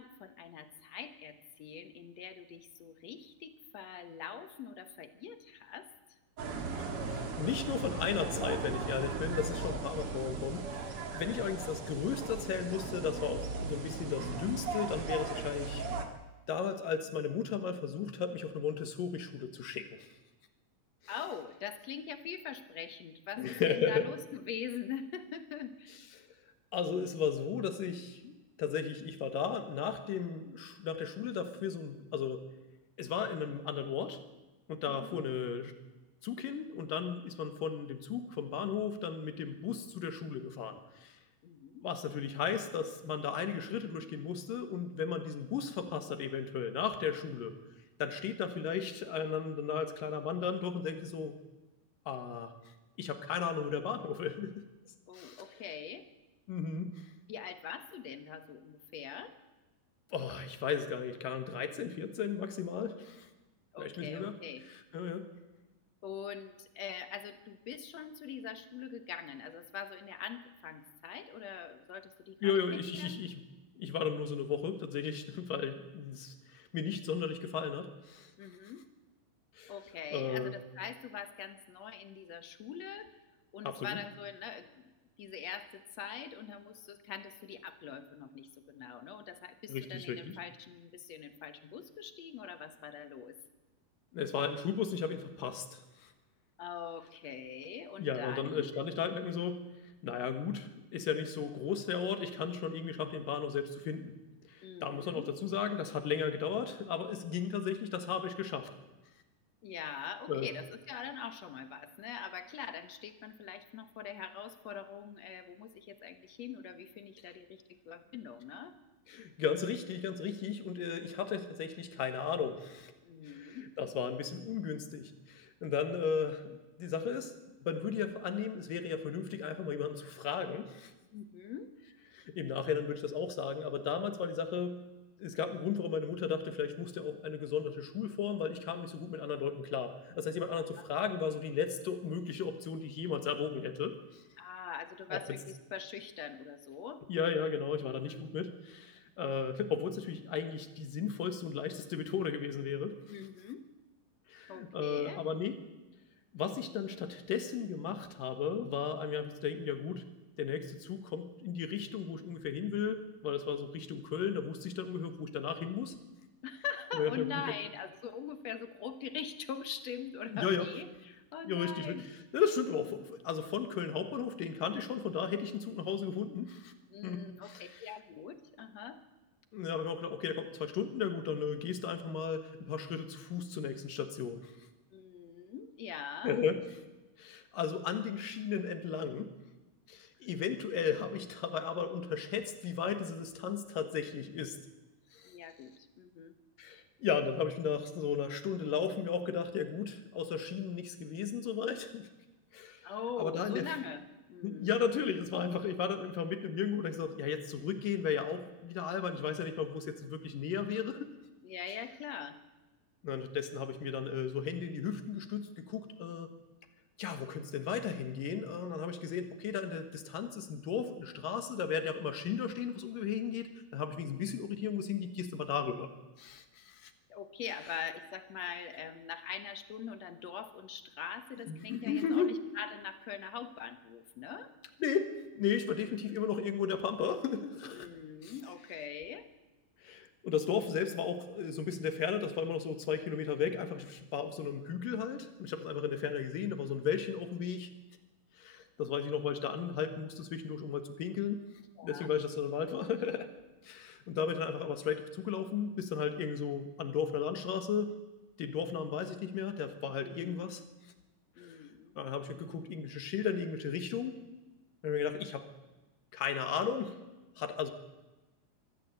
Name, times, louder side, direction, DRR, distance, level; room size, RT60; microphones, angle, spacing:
voice 1, 0.0-5.9 21.1-26.2 34.9-35.2 41.4-41.8 55.1-56.0 57.3-59.3 63.7-64.6 66.0-73.2 78.4-78.8 79.7-83.2 83.5-84.9 85.2-93.4 96.6-98.8 104.6-105.3 109.6-118.7 123.0-123.7 131.1-131.7 140.6-140.8 144.4-147.0 147.8-148.2 153.1-153.6 154.5-155.2 166.4-172.1 176.9-179.0 184.9-186.4 195.3-196.3 202.8-204.0 204.3-204.8 211.4-212.4 227.1-234.5 235.7-236.2 237.7-239.3 245.8-246.0 251.8-252.1 260.0-260.4 261.4-262.0, left 8 dB, 60° left, 10 dB, 2.1 m, -43 dB
sound 1, 6.4-16.1, right 4 dB, 50° right, 2.5 m, -38 dB
voice 2, 6.7-15.9 16.5-20.1 23.4-24.1 26.7-28.3 28.6-32.4 33.0-34.2 34.7-35.7 36.2-41.2 41.8-47.5 48.0-51.3 52.1-52.5 53.0-54.6 55.1-55.5 56.5-57.0 60.1-63.3 63.8-64.3 64.7-65.3 72.4-73.4 73.8-78.3 79.6-79.7 80.1-80.5 83.6-84.0 89.7-90.2 94.1-96.1 98.0-99.6 100.0-104.1 104.5-108.7 110.3-110.5 119.1-122.9 123.3-127.3 127.6-130.9 132.1-134.8 135.2-144.2 145.1-145.2 147.1-153.0 154.3-155.6 156.3-160.0 160.4-165.9 166.9-167.4 170.3-170.7 171.4-176.7 177.0-177.9 179.5-184.5 186.2-186.6 187.2-189.3 189.9-194.6 195.1-195.3 196.6-202.1 202.5-202.9 203.2-203.7 204.4-211.1 213.0-216.3 217.0-225.9 226.2-226.9 231.5-232.3 234.8-237.9 238.2-238.3 239.8-247.7 248.4-251.4 251.8-253.3 253.6-257.9 258.4-260.6 261.4-261.6 262.0-264.2 264.8-265.4 266.1-267.0 267.4-267.7, left 7 dB, 85° left, 9 dB, 3.2 m, -35 dB
24.0 x 13.5 x 8.0 m, 1.1 s
omnidirectional pair, 3.8 m